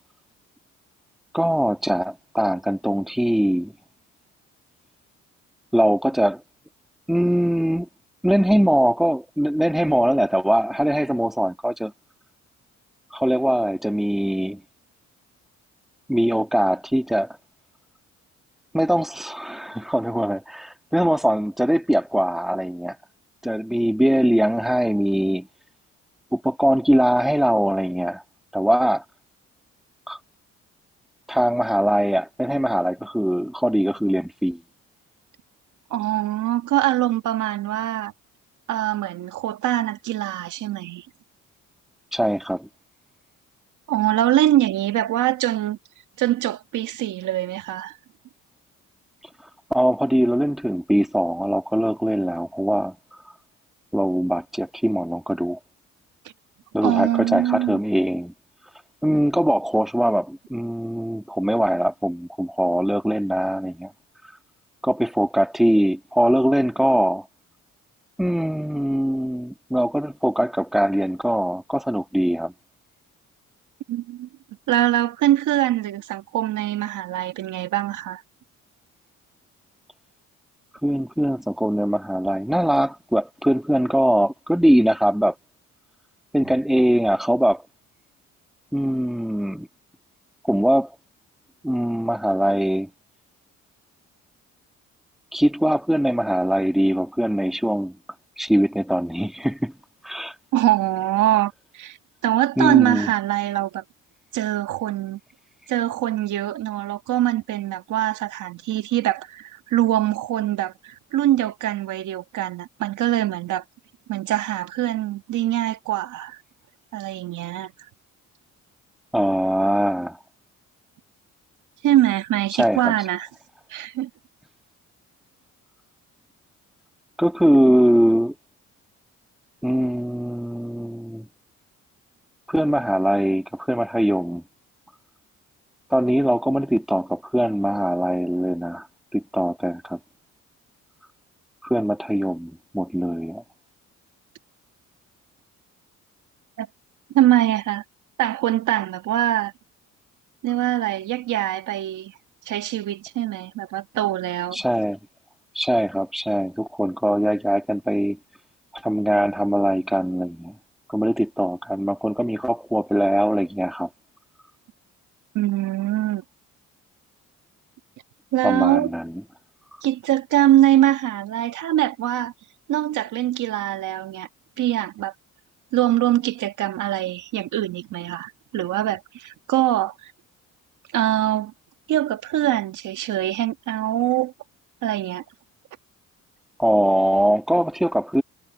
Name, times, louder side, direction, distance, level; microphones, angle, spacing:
voice 1, 1.3-3.7 5.7-6.4 7.1-7.9 8.2-11.9 13.1-14.6 16.1-17.4 18.7-23.0 23.4-25.5 26.3-28.2 28.5-29.0 30.1-30.2 31.3-34.6 42.1-42.7 49.7-52.9 53.9-55.6 56.7-58.3 59.0-63.9 64.8-67.3 68.2-72.5 80.8-85.3 86.3-87.6 88.7-89.7 90.4-90.9 91.6-92.9 95.3-98.0 98.4-99.7 100.0-100.3 102.6-103.1 119.1-120.2 122.5-122.9 127.2-128.3 129.6-131.3 132.5-134.4 135.9-138.9 139.1-140.0 141.6-143.4 154.5-155.0 155.5-158.2 158.7-160.5 160.9-163.9 168.4-169.2 186.6-188.2, equal, ahead, 1.6 m, -21 dB
voice 2, 35.9-38.1 38.7-41.0 43.9-45.8 46.2-47.9 56.8-57.8 73.9-74.3 74.7-78.2 100.5-102.0 102.2-103.8 104.3-105.2 105.7-113.6 114.1-116.4 116.9-117.7 121.8-123.3 123.7-124.1 146.6-146.7 147.1-147.8 148.2-149.5 150.4-152.1 152.5-154.6 165.3-166.2 168.3-168.9 169.8-172.3 172.7-174.3 174.6-175.1 175.7-180.1 180.9-181.5 181.9-184.3 184.8-185.2, right 13 dB, 80° right, 1.6 m, -23 dB
cardioid pair, 90°, 30 cm